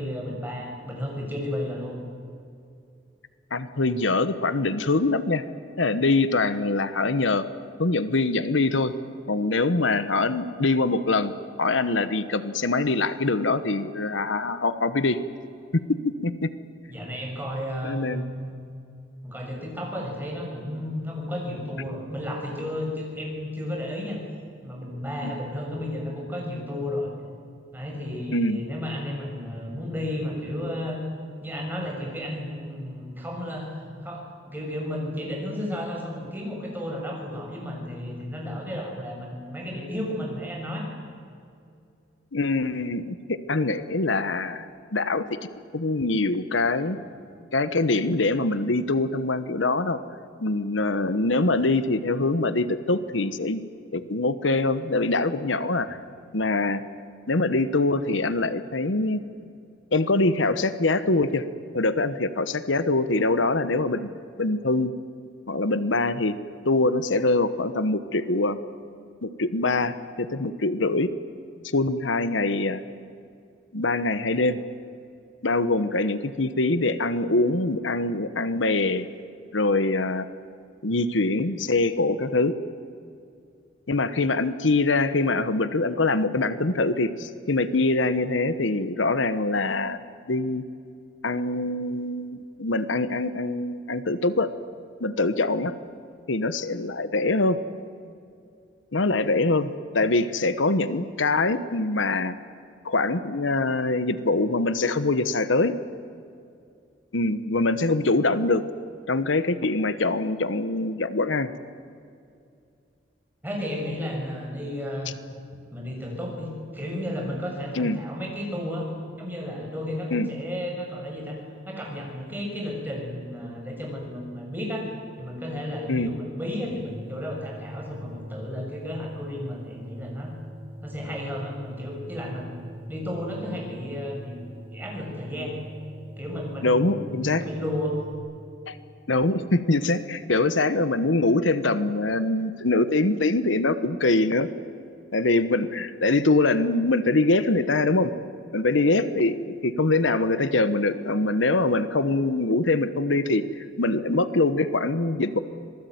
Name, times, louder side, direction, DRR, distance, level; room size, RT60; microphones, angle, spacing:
voice 1, 0.0-1.9 16.9-18.5 19.2-24.2 24.6-27.1 27.7-31.0 31.4-33.7 34.0-40.8 113.4-115.1 115.7-118.9 119.2-121.4 121.6-124.9 125.2-130.3 130.8-132.6 132.9-135.5 136.2-137.9, left 1 dB, 10° right, -1 dB, 6.6 m, -33 dB
voice 2, 3.5-5.4 5.8-7.4 7.8-8.9 9.3-15.2 15.7-16.5 17.8-18.3 28.3-28.6 42.3-44.7 44.9-45.4 45.7-47.0 47.5-50.0 50.4-53.6 53.9-56.0 56.3-56.8 57.3-59.2 59.9-61.4 61.7-64.1 64.4-64.9 65.5-66.3 66.6-68.6 69.2-71.1 71.6-72.8 73.7-74.6 75.4-79.1 79.5-80.3 80.8-82.5 83.9-90.0 90.3-90.6 91.2-94.5 95.0-95.7 96.3-97.6 98.9-102.3 102.8-105.7 107.1-108.6 109.1-111.5 117.7-118.0 120.1-120.3 125.9-126.1 136.6-137.4 138.7-138.8 139.1-144.5 145.1-148.1 148.5-155.4, left 2 dB, 85° left, 13 dB, 1.1 m, -24 dB
sound 1, 126.7-138.1, equal, 30° right, 2.1 m, -43 dB
26.5 x 20.0 x 9.4 m, 2.4 s
head